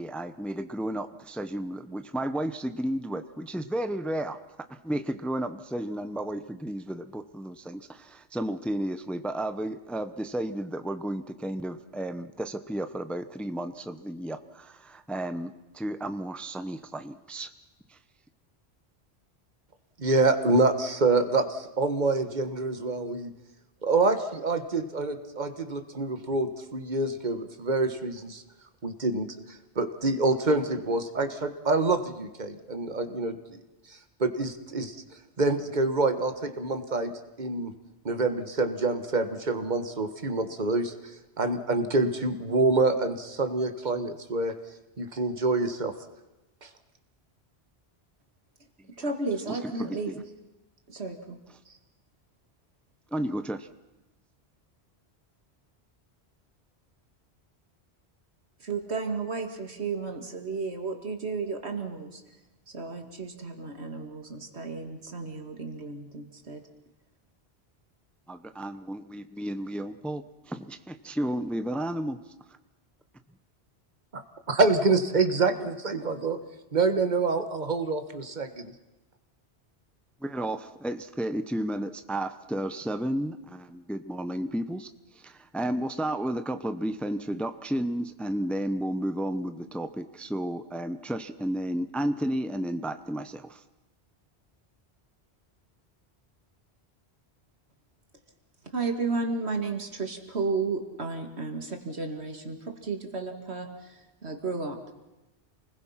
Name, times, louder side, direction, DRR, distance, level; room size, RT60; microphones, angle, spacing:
voice 1, 0.0-4.4 4.8-17.5 17.9-18.0 48.8-48.9 49.5-50.2 53.1-53.7 68.3-72.2 72.5-72.6 80.2-93.6, right 1 dB, ahead, 10 dB, 0.8 m, -32 dB
voice 2, 20.0-23.3 23.8-28.4 28.8-33.6 34.2-35.0 35.4-37.1 37.4-37.7 38.0-44.5 45.0-45.9 46.6-46.7 74.1-74.2 74.5-76.4 76.7-78.7, right 3 dB, 45° right, 8 dB, 1.7 m, -26 dB
voice 3, 49.0-50.1 50.9-51.8 58.6-62.2 62.7-66.6 98.7-104.9, right 4 dB, 80° right, 5 dB, 2.5 m, -33 dB
28.5 x 20.5 x 5.9 m, 1.0 s
omnidirectional pair, 1.1 m